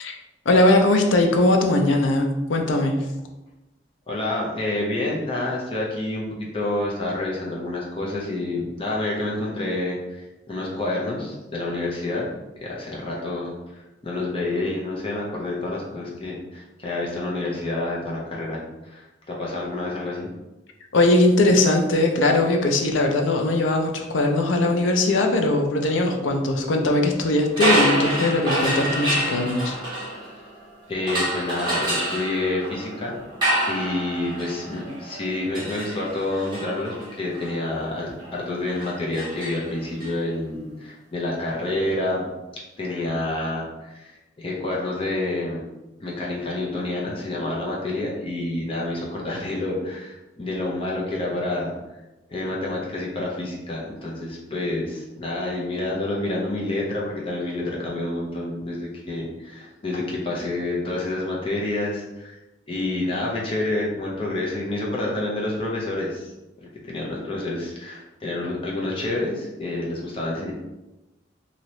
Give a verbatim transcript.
Hola, buena, ¿cómo estás? ¿Y cómo va tu mañana? Cuéntame. Hola, eh, bien, nada, estoy aquí un poquito, estaba revisando algunas cosas y nada, mira que me encontré unos cuadernos de la universidad que hace rato no los veía y no sé, me acordé de todas las cosas que, que había visto en la universidad, de toda la carrera. ¿Te ha pasado alguna vez algo así? Oye, qué interesante. Claro, obvio que sí. La verdad no, no llevaba muchos cuadernos a la universidad, pero, pero tenía unos cuantos. Cuéntame qué estudiaste y qué fue lo que encontraste en esos cuadernos. Eh, pues nada, yo estudié física y pues mm, sí me, me gustó harto mirarlos porque tenía har- hartos del material que vi al principio del- de la carrera, tenía eh, cuadernos de mecánica newtoniana, se llamaba la materia, y nada, me hizo acordar de lo, de lo malo que era para eh, matemáticas y para física. Entonces, pues nada, y mirándolos, mirando mi letra, porque también mi letra cambió un montón desde que, desde que pasé todas esas materias. Y nada, fue chévere ver como el progreso, y me hizo acordar también de los profesores, porque tenía unos profesores, tenían unos- algunos chéveres, eh, les gustaba enseñar.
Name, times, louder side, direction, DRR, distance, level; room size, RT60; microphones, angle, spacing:
voice 1, 0.5-3.0 20.9-29.8, left 2 dB, 90° left, 3 dB, 0.5 m, -20 dB
voice 2, 4.1-12.3 12.6-20.3 30.9-33.1 33.7-42.3 42.8-45.6 46.0-51.7 52.3-62.4 62.7-66.3 66.6-70.5, left 2 dB, 30° left, -4 dB, 0.6 m, -28 dB
sound 1, 27.5-30.6 31.1-40.1, right 1 dB, 25° right, 1.3 m, -27 dB
2.8 x 2.7 x 3.1 m, 1.0 s
head